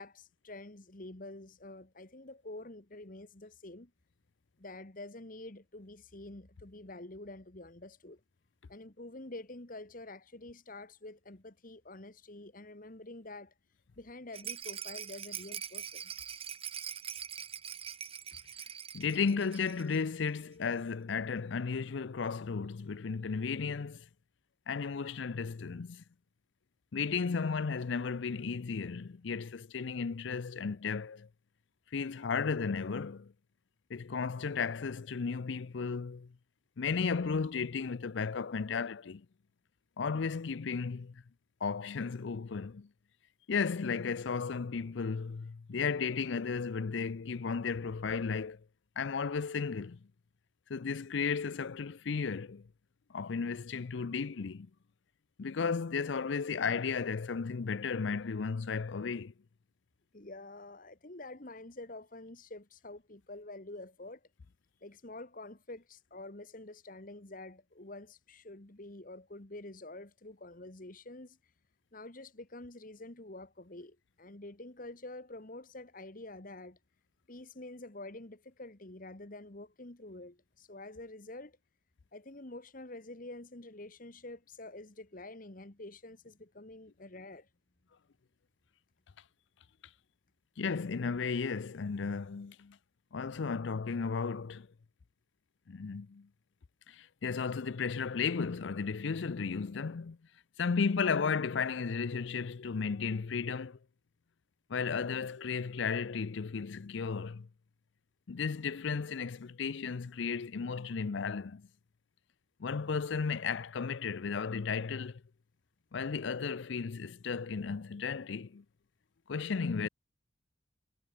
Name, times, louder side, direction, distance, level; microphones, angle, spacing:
voice 1, 0.0-3.9 4.6-8.2 8.7-13.5 14.0-16.1 60.1-64.3 64.8-71.5 71.9-76.8 77.3-81.6 82.1-87.5, left 2 dB, 40° left, 1.6 m, -47 dB
Rattle, 14.3-20.0 20.3-20.4 20.6-20.7, right 8 dB, 30° right, 3.5 m, -43 dB
voice 2, 18.9-24.1 24.7-26.0 26.9-31.3 31.9-33.3 33.9-36.3 36.8-39.3 40.0-41.2 41.6-42.9 43.5-48.6 49.0-50.0 50.7-52.7 53.1-54.7 55.4-59.3 90.6-92.8 93.1-94.7 95.7-96.3 96.9-100.2 100.6-103.8 104.7-107.5 108.3-111.7 112.6-115.2 115.9-118.6 119.3-119.9, left 5 dB, 65° left, 0.5 m, -34 dB
head